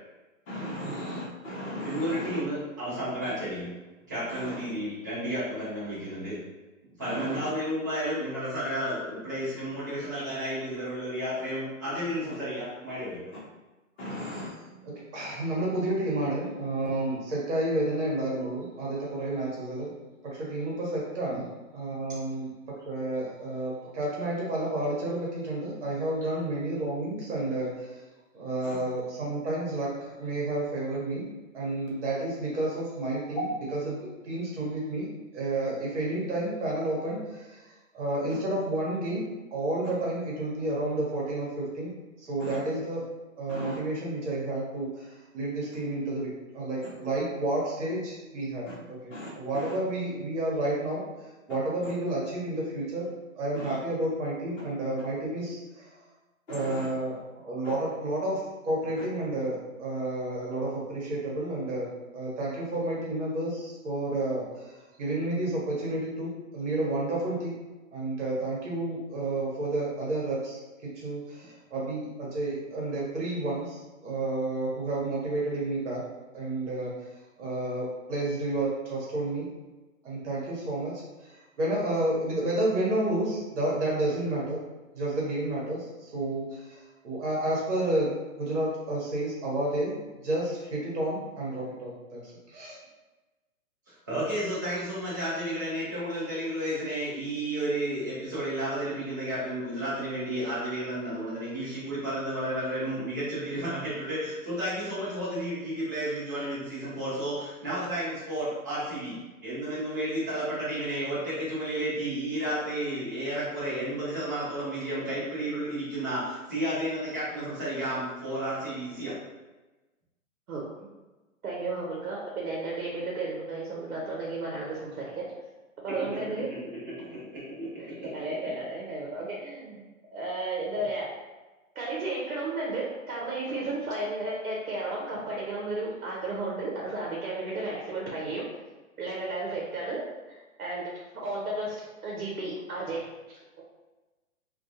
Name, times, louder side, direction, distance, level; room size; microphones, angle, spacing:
voice 1, 0.5-2.4 3.2-3.3 4.3-4.6 7.0-7.5 14.0-14.5 28.6-28.8 42.4-42.6 43.5-43.8 48.7-48.8 49.1-49.7 53.5-53.8 56.5-56.9 57.6-57.7 59.0-59.1, left 1 dB, 45° left, 0.8 m, -37 dB
voice 2, 1.8-3.7 4.1-6.4 7.0-13.3 93.9-119.1 127.1-128.1, right 1 dB, 15° right, 0.4 m, -32 dB
voice 3, 14.8-19.9 20.2-22.5 22.8-28.0 28.3-31.3 31.5-33.4 33.7-34.0 34.2-41.9 42.2-43.1 43.4-48.7 49.0-51.0 51.5-53.1 53.4-55.9 56.5-61.9 62.1-67.6 67.9-76.0 76.3-76.9 77.4-79.5 80.0-84.6 84.9-90.0 90.2-92.8, right 1 dB, 55° right, 1.0 m, -31 dB
voice 4, 120.5-120.9 121.4-125.3 125.8-126.5 127.8-129.9 130.1-131.1 131.7-138.5 139.0-140.0 140.3-140.9 141.2-141.8 142.0-143.4, right 2 dB, 80° right, 0.8 m, -33 dB
2.3 x 2.2 x 2.7 m
hypercardioid pair, 155°, 42 cm